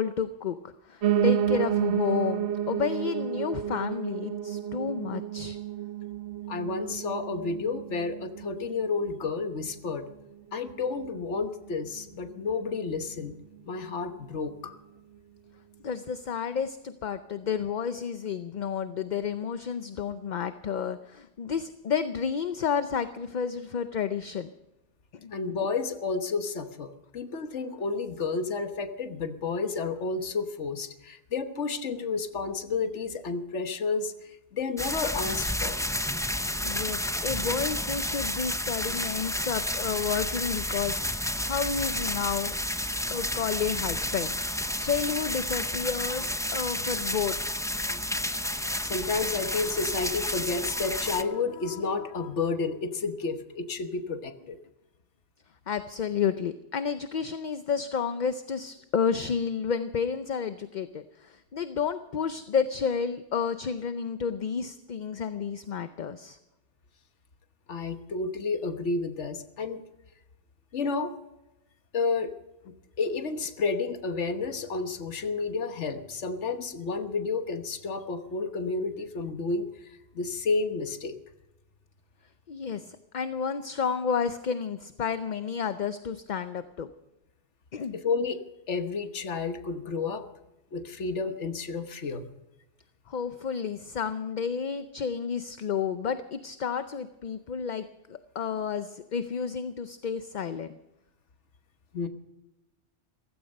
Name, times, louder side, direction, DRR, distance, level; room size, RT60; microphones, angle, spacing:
voice 1, 0.0-5.6 15.8-24.5 25.1-25.3 36.6-47.6 55.7-66.4 82.5-86.9 87.7-88.0 93.1-100.8, left 6 dB, 45° left, 11 dB, 0.7 m, -31 dB
Piano, 1.0-10.1 10.5-11.7 12.0-12.1 12.3-12.4 12.6-12.7 13.3-13.4, right 10 dB, 70° right, 1.0 m, -31 dB
voice 2, 6.5-10.1 10.5-13.4 13.7-14.8 25.3-35.8 48.8-54.6 67.7-69.8 70.7-71.1 71.9-72.4 73.0-79.7 80.1-81.2 87.9-90.3 90.7-92.3 101.9-102.1, left 4 dB, 75° left, 8 dB, 1.5 m, -31 dB
sound 1, 34.8-51.2, left 1 dB, 5° left, 0.3 m, -31 dB
16.0 x 16.0 x 5.4 m, 0.97 s
omnidirectional pair, 1.2 m